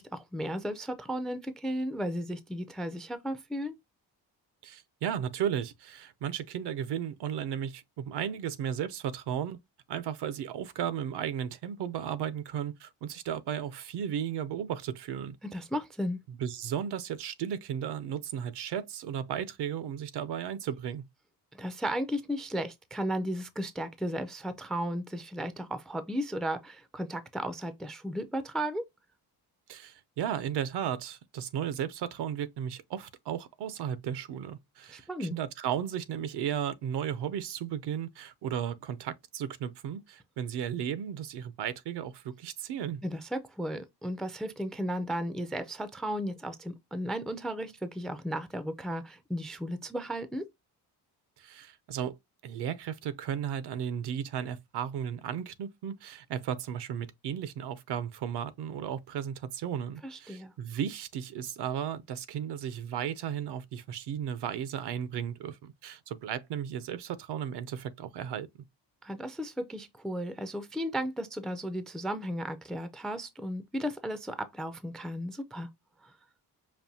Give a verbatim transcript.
auch mehr Selbstvertrauen entwickeln, weil sie sich digital sicherer fühlen? Ja, natürlich. Manche Kinder gewinnen online nämlich um einiges mehr Selbstvertrauen, einfach weil sie Aufgaben im eigenen Tempo bearbeiten können und sich dabei auch viel weniger beobachtet fühlen. Das macht Sinn. Besonders jetzt stille Kinder nutzen halt Chats oder Beiträge, um sich dabei einzubringen. Das ist ja eigentlich nicht schlecht. Kann dann dieses gestärkte Selbstvertrauen sich vielleicht auch auf Hobbys oder Kontakte außerhalb der Schule übertragen? Ja, in der Tat. Das neue Selbstvertrauen wirkt nämlich oft auch außerhalb der Schule. Spannend. Kinder trauen sich nämlich eher, neue Hobbys zu beginnen oder Kontakte zu knüpfen, wenn sie erleben, dass ihre Beiträge auch wirklich zählen. Ja, das ist ja cool. Und was hilft den Kindern dann, ihr Selbstvertrauen jetzt aus dem Online-Unterricht wirklich auch nach der Rückkehr in die Schule zu behalten? Also Lehrkräfte können halt an den digitalen Erfahrungen anknüpfen, etwa zum Beispiel mit ähnlichen Aufgabenformaten oder auch Präsentationen. Verstehe. Wichtig ist aber, dass Kinder sich weiterhin auf die verschiedene Weise einbringen dürfen. So bleibt nämlich ihr Selbstvertrauen im Endeffekt auch erhalten. Ah, das ist wirklich cool. Also vielen Dank, dass du da so die Zusammenhänge erklärt hast und wie das alles so ablaufen kann. Super.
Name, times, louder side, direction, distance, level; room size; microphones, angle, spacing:
voice 1, 0.0-3.7 15.4-16.2 21.5-28.8 34.9-35.4 43.0-50.5 60.0-60.5 69.0-75.7 76.0-76.1, equal, ahead, 0.3 m, -35 dB
voice 2, 4.6-9.6 9.9-15.4 16.3-21.0 29.7-43.0 51.4-52.2 52.4-68.5, right 9 dB, 75° right, 0.7 m, -35 dB
5.3 x 2.5 x 2.7 m
cardioid pair, 140°, 41 cm